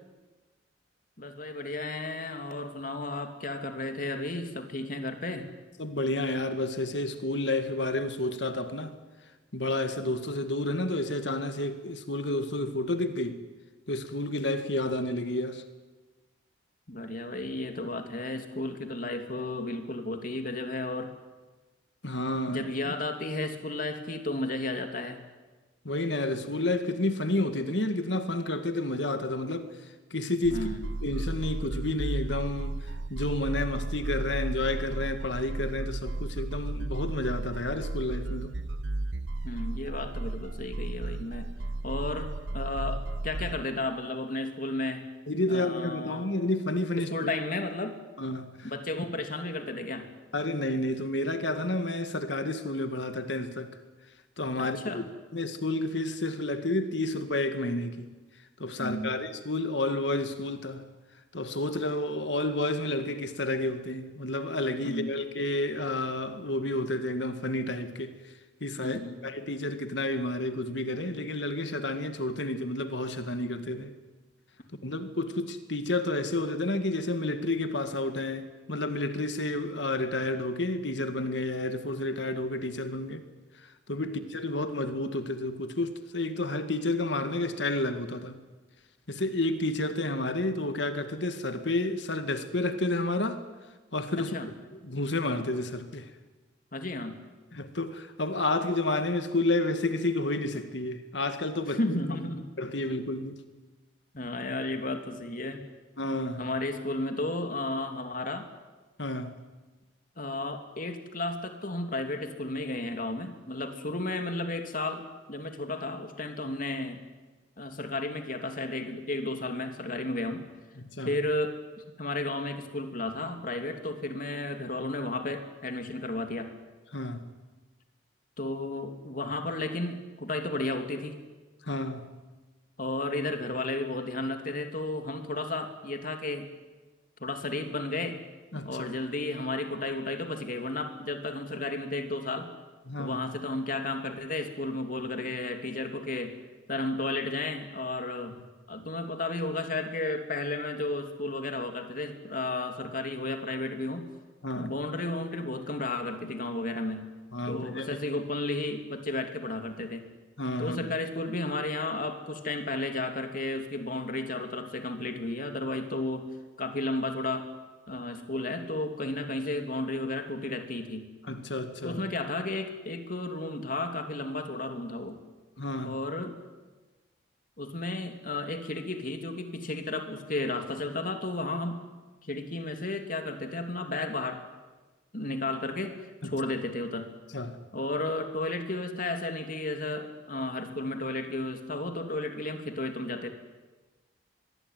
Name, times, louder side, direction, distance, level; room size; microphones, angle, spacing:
voice 1, 1.2-5.5 16.9-21.1 22.5-25.2 30.5-30.7 39.4-41.5 41.8-45.0 45.5-46.3 47.0-48.0 48.6-50.1 54.6-55.1 58.8-59.2 64.8-65.1 68.8-69.2 94.3-94.5 96.7-97.2 101.7-102.5 104.1-105.6 106.4-108.5 110.2-117.0 117.6-120.4 121.0-126.5 128.4-131.2 132.8-136.5 137.2-138.2 138.6-142.5 143.0-146.3 146.7-148.4 148.7-154.1 154.6-157.1 157.5-160.0 160.6-166.3 166.6-167.5 167.9-171.1 171.8-175.2 175.8-176.4 177.6-181.8 182.2-184.4 185.1-187.1 187.7-193.3, left 2 dB, 45° left, 3.0 m, -33 dB
voice 2, 5.8-9.0 9.5-13.4 13.9-15.6 22.0-22.9 25.8-29.8 30.1-30.7 31.0-38.6 45.3-47.3 48.2-48.7 50.3-53.8 54.4-55.0 55.3-58.1 58.6-60.9 61.3-68.2 68.6-73.9 74.8-83.2 83.9-88.4 89.1-93.4 93.9-94.3 94.7-96.1 97.5-102.0 102.6-103.4 106.0-106.4 109.0-109.4 120.8-121.1 126.9-127.2 131.6-132.1 138.5-138.8 142.9-143.2 154.4-154.7 157.3-157.9 160.4-160.8 171.3-172.0 175.6-176.0 186.2-186.3 187.3-187.6, left 2 dB, 70° left, 2.0 m, -30 dB
sound 1, 30.4-43.5, right 2 dB, 75° right, 0.8 m, -34 dB
25.5 x 21.5 x 9.5 m
head